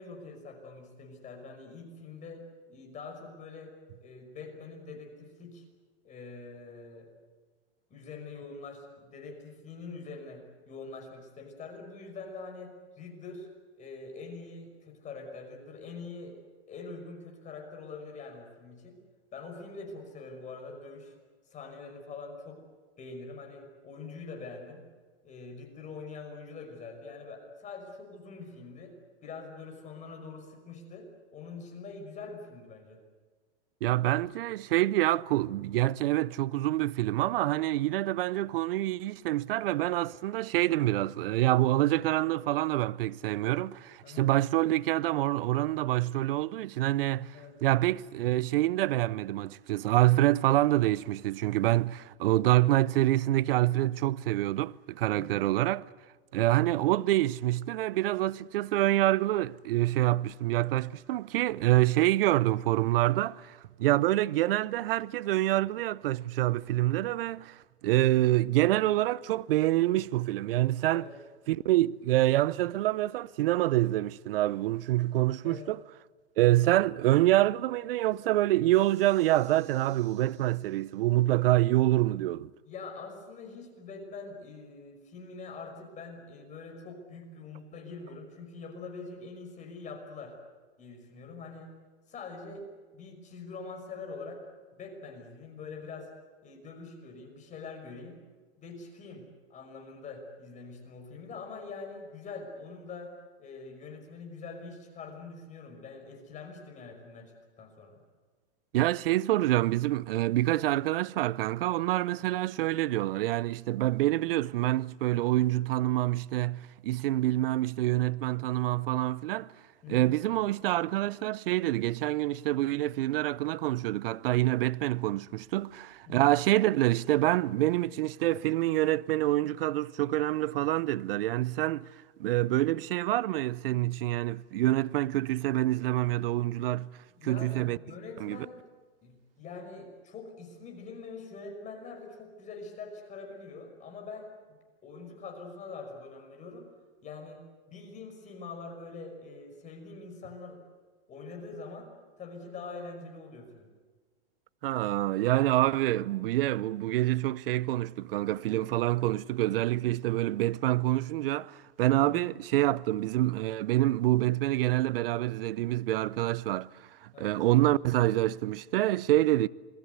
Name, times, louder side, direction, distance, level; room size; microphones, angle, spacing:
voice 1, 0.0-5.6 6.0-7.1 7.9-13.5 13.8-16.4 16.7-18.9 19.3-21.1 21.5-22.6 23.0-24.8 25.2-28.9 29.2-33.0 44.0-44.3 47.3-47.6 55.1-55.5 70.9-71.1 75.4-75.7 82.7-90.4 90.8-91.7 92.1-92.6 92.9-94.4 94.7-96.1 96.4-98.2 98.6-103.1 103.4-108.0 119.8-120.2 126.1-126.4 137.2-138.6 139.0-146.7 147.0-150.6 151.1-153.7 161.9-162.2 167.1-167.5, left 4 dB, 20° left, 5.8 m, -44 dB
voice 2, 33.8-47.4 47.6-55.8 56.3-67.6 67.8-71.1 71.5-75.8 76.4-82.5 108.7-119.5 119.9-131.9 132.2-136.9 137.3-137.8 138.2-138.4 154.6-166.7 167.0-169.5, right 15 dB, 60° right, 0.7 m, -26 dB
sound 1, 78.6-81.2, right 3 dB, 20° right, 7.7 m, -61 dB
28.0 x 20.5 x 8.2 m
hypercardioid pair, 135°, 32 cm